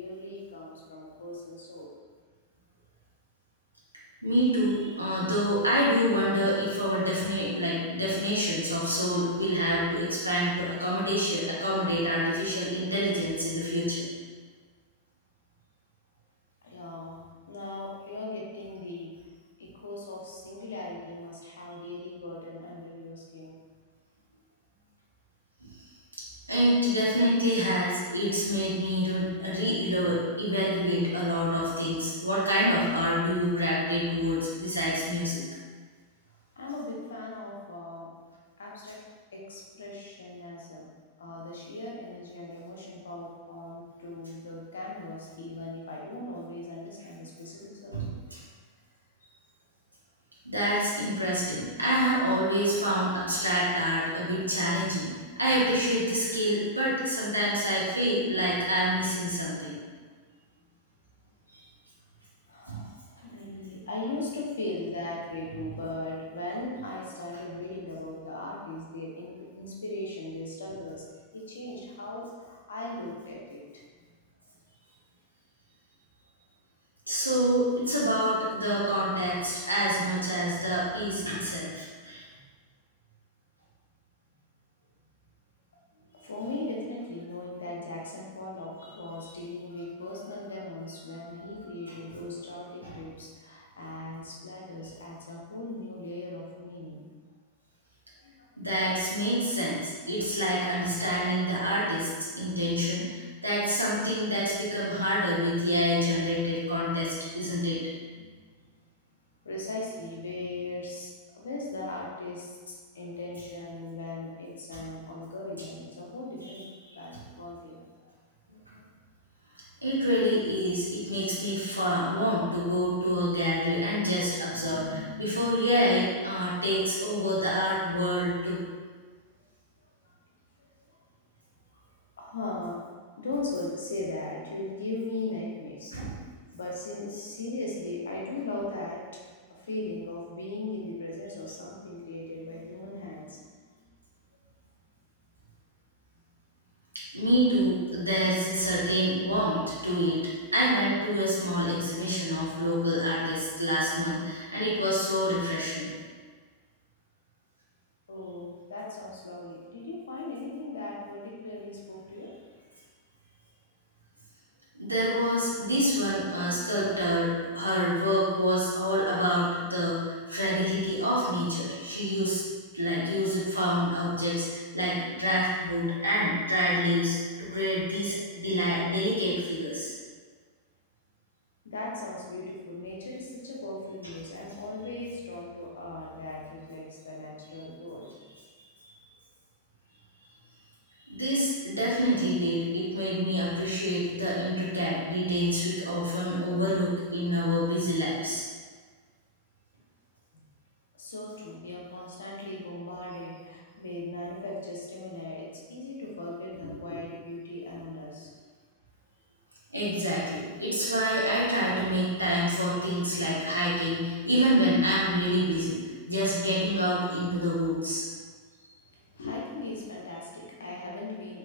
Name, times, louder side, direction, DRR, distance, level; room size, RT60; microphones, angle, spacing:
voice 1, 0.0-1.9 16.6-19.2 19.6-23.6 36.6-38.1 38.6-39.0 39.3-40.9 41.2-48.1 48.4-48.5 62.5-71.0 71.3-73.8 85.9-97.0 98.2-98.5 108.2-108.3 109.4-117.8 124.5-125.6 130.6-130.7 132.2-132.8 133.1-136.0 136.5-139.0 139.5-143.4 158.1-162.3 181.6-188.1 200.3-200.4 200.9-208.3 219.0-221.4, left 2 dB, 70° left, -1 dB, 0.6 m, -38 dB
voice 2, 4.2-14.0 25.6-25.7 26.5-35.4 47.9-48.4 50.4-59.8 61.5-61.6 62.7-62.8 77.1-82.2 92.8-92.9 98.6-102.1 102.3-107.8 114.7-114.8 119.8-128.6 135.9-136.2 147.1-155.9 164.7-172.4 172.7-179.9 188.8-188.9 191.1-198.4 209.7-215.8 216.1-218.0, equal, 85° right, -6 dB, 0.7 m, -27 dB
3.1 x 3.0 x 2.2 m, 1.5 s
figure-of-eight pair, 90°, 0 cm